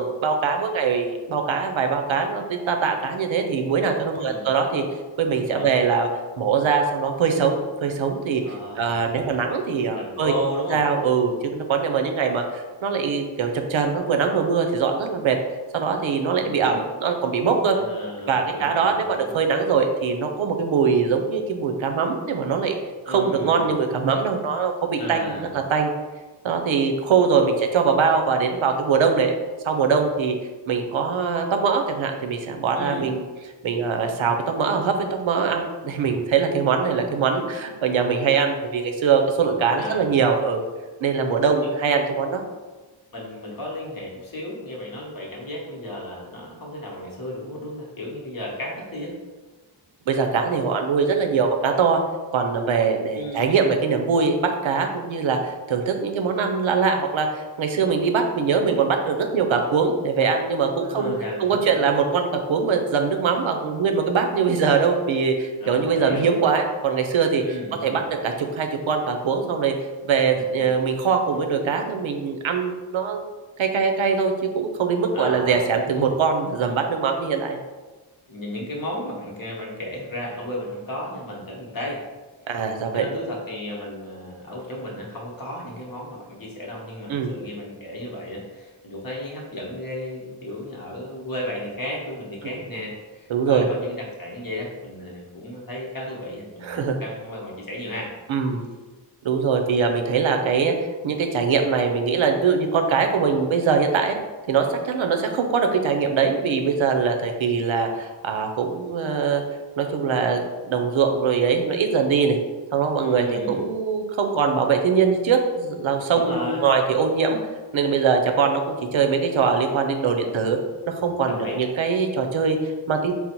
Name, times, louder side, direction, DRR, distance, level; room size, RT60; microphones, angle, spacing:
voice 1, 0.0-4.8 5.2-6.1 6.4-10.3 10.7-15.4 15.7-17.8 18.3-22.8 23.1-25.9 26.4-29.3 29.6-30.3 30.7-33.2 33.6-40.7 41.0-42.4 50.1-52.0 52.3-61.1 61.4-67.4 67.8-69.8 70.0-73.2 73.6-77.6 82.5-83.1 87.1-87.3 93.3-93.7 96.6-97.0 98.3-98.6 99.2-104.2 104.5-109.4 109.8-112.4 112.7-117.4 117.7-118.6 118.9-120.6 120.9-123.1, right 5 dB, 85° right, 4 dB, 0.6 m, -22 dB
voice 2, 4.1-4.5 5.4-5.7 8.4-9.2 9.9-10.8 16.4-16.9 17.7-19.4 23.1-23.7 25.0-25.5 32.7-33.1 39.4-40.1 41.6-41.7 43.1-49.2 53.1-53.4 60.8-61.8 65.6-66.3 67.4-68.1 75.1-75.7 78.3-82.0 82.9-98.1 113.0-113.7 116.1-116.7 121.3-121.6, left 1 dB, 50° left, -2 dB, 0.9 m, -34 dB
3.9 x 2.0 x 4.3 m, 1.3 s
wide cardioid pair, 85°, 45 cm